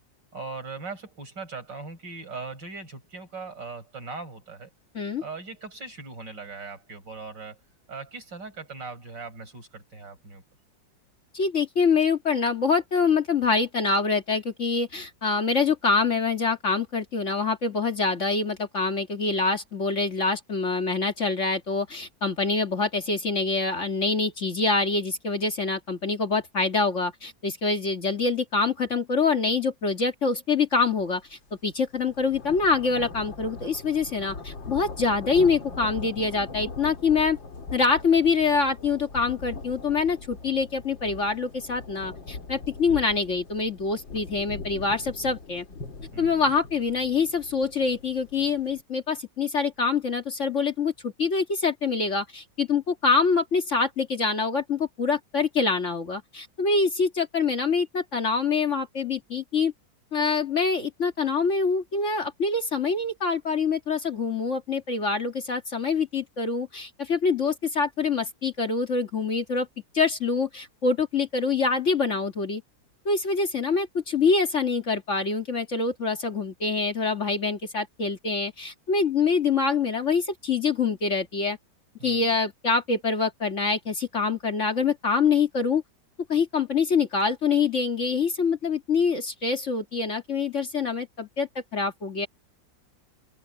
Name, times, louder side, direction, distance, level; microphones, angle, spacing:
voice 1, 0.3-4.7 5.2-7.6 7.9-10.4 46.1-46.5 82.0-82.4, right 4 dB, 70° right, 7.2 m, -39 dB
voice 2, 11.3-37.4 37.7-45.7 46.2-59.7 60.1-69.7 69.9-72.6 73.1-81.6 82.0-85.8 86.3-92.3, left 4 dB, 40° left, 1.9 m, -25 dB
sound 1, 31.0-31.2 31.5-48.8, left 3 dB, 90° left, 3.8 m, -41 dB
omnidirectional pair, 2.0 m